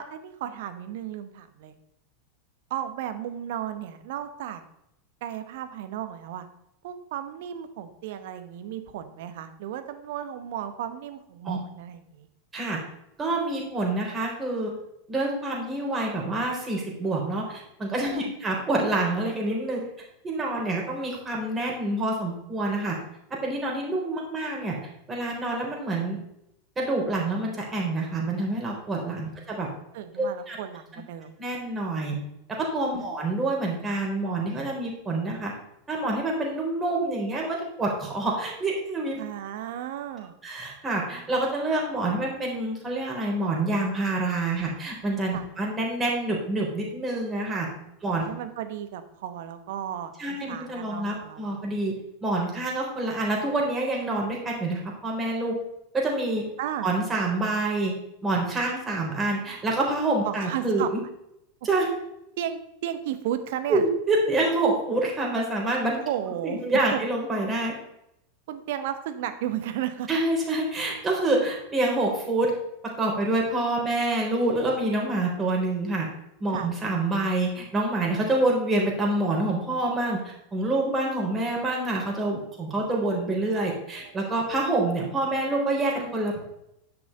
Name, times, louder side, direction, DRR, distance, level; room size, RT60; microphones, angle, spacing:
voice 1, 0.0-1.7 2.7-4.6 5.2-6.5 6.8-12.3 18.1-18.3 29.9-31.4 33.0-33.1 39.2-40.3 45.3-45.5 47.9-51.7 56.6-56.9 60.2-60.9 62.4-63.8 66.0-66.6 66.9-67.0 68.5-70.1 76.5-76.7 82.8-82.9 84.0-84.1, right 10 dB, 60° right, 9 dB, 1.1 m, -34 dB
voice 2, 13.2-14.7 15.1-19.8 20.2-23.0 23.4-24.8 25.1-26.2 26.8-29.7 30.2-30.6 31.4-32.2 32.6-35.5 35.9-39.2 40.4-47.7 48.0-48.2 50.2-51.9 52.2-55.6 55.9-56.4 56.8-57.9 58.2-61.0 61.6-61.9 63.7-66.0 66.4-67.7 70.1-72.5 72.8-76.1 76.4-86.4, right 2 dB, 20° right, -1 dB, 4.0 m, -27 dB
10.0 x 6.2 x 5.4 m, 0.80 s
figure-of-eight pair, 85°, 0 cm